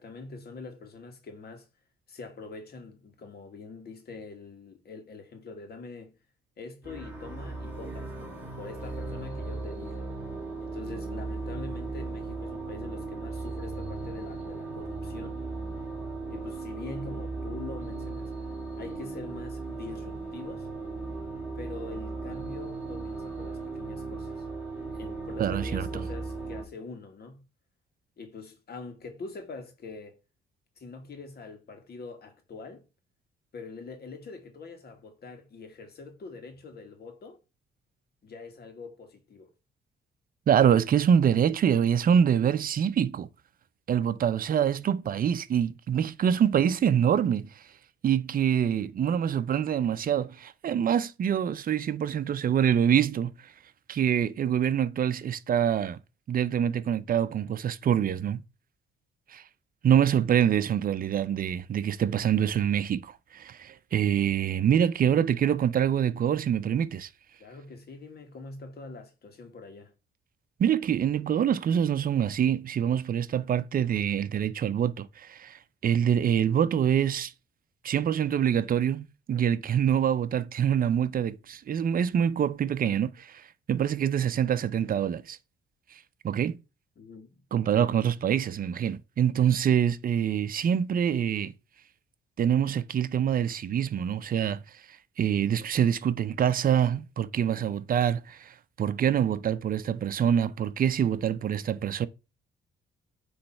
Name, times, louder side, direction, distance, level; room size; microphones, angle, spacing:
voice 1, 0.0-1.7 2.1-6.2 6.6-10.1 10.6-15.5 16.3-18.3 18.8-20.7 21.6-24.4 24.9-27.4 28.2-30.2 30.8-32.9 33.5-37.4 38.2-39.5 67.4-69.9 87.0-87.3, left 4 dB, 55° left, 1.8 m, -44 dB
sound 1, 6.8-26.6, right 3 dB, 10° right, 2.7 m, -37 dB
voice 2, 25.4-26.0 40.5-43.3 43.9-47.5 48.0-53.3 53.9-56.0 56.3-58.4 59.3-59.4 59.8-67.1 70.6-77.3 77.8-85.4 86.2-86.6 87.5-91.5 92.4-94.6 95.2-102.1, right 9 dB, 45° right, 0.6 m, -25 dB
8.2 x 3.3 x 4.5 m
cardioid pair, 90°, 20 cm